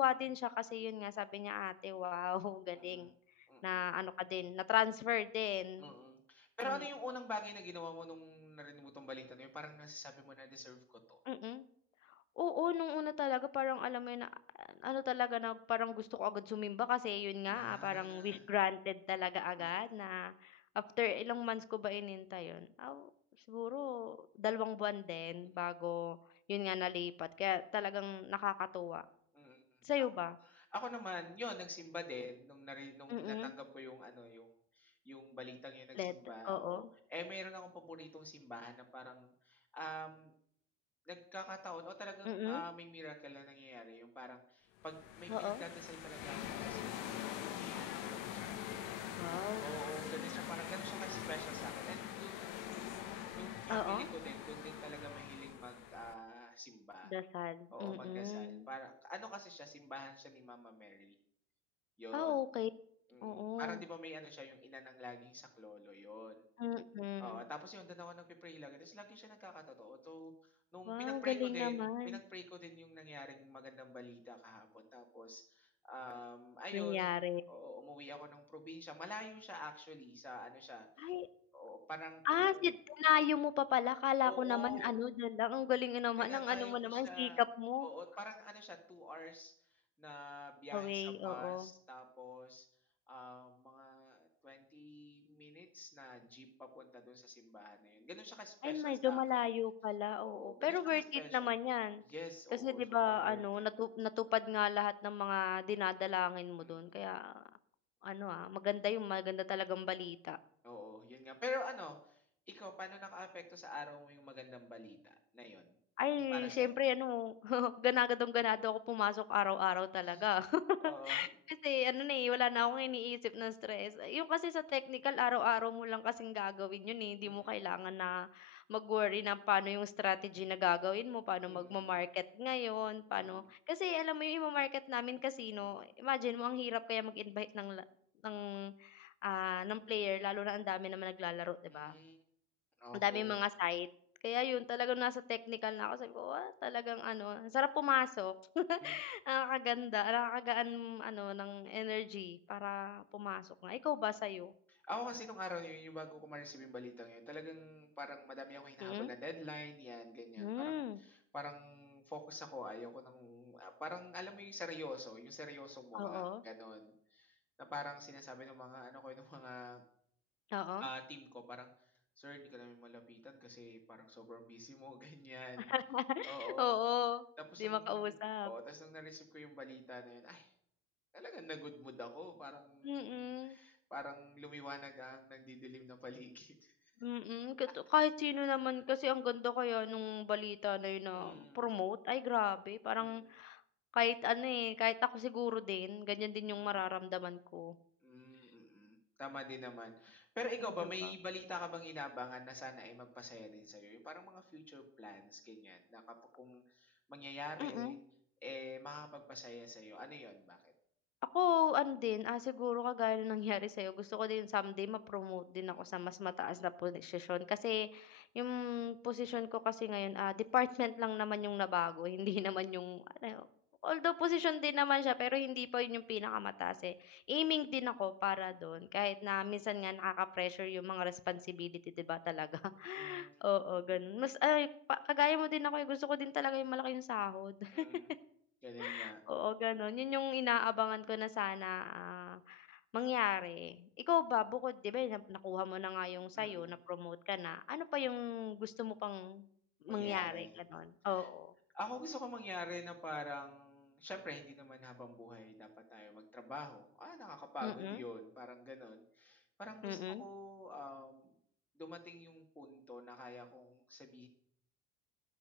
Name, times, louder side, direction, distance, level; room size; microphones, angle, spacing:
voice 1, 0.0-3.1 3.6-5.9 11.3-11.6 12.4-14.3 14.6-23.1 23.5-26.2 26.5-29.0 29.8-30.4 33.1-33.5 35.9-36.1 36.4-36.9 42.2-42.6 45.3-45.6 49.2-49.7 53.7-54.1 57.0-58.7 62.1-62.7 63.2-63.8 66.6-67.5 70.9-72.2 76.7-77.4 81.0-81.3 82.3-87.9 90.7-91.7 98.6-102.0 102.5-107.4 108.0-110.4 116.0-137.8 138.2-141.9 142.9-143.9 144.2-154.5 158.8-159.1 160.4-161.0 165.9-166.4 170.5-170.9 175.7-177.2 177.6-178.5 182.8-183.6 187.0-193.6 193.9-197.8 201.0-201.1 207.6-208.0 211.3-223.5 223.8-237.8 238.8-249.5 249.8-251.5 257.6-258.0 259.8-260.2, left 12 dB, 80° left, 0.7 m, -36 dB
voice 2, 2.7-3.1 3.5-3.8 5.8-11.2 17.5-18.4 19.6-19.7 29.3-29.8 30.5-40.3 41.1-48.6 49.6-57.1 57.7-61.2 62.0-62.4 63.1-66.4 67.2-77.2 77.5-81.1 81.5-82.7 84.2-84.9 86.2-87.4 87.8-89.5 90.0-92.7 93.1-99.5 100.2-101.5 102.1-103.6 106.6-106.7 110.6-112.2 112.5-115.8 116.1-116.8 120.0-120.2 120.8-121.3 127.2-127.6 131.5-132.0 133.1-133.5 135.6-135.9 141.7-142.2 142.8-143.3 148.8-148.9 154.8-169.8 170.8-171.7 172.2-175.7 176.2-176.7 177.4-178.1 178.4-180.5 181.1-186.7 191.1-191.7 193.0-193.2 196.5-196.9 198.0-208.0 208.4-210.7 215.7-216.1 222.4-222.5 232.9-233.3 237.7-238.1 238.6-239.2 246.3-246.7 249.9-250.5 251.0-251.3 251.7-261.3 261.8-264.3, left 2 dB, 5° left, 2.0 m, -48 dB
sound 1, 44.8-56.1, left 11 dB, 60° left, 1.1 m, -44 dB
12.5 x 5.9 x 7.7 m
figure-of-eight pair, 65°, 37 cm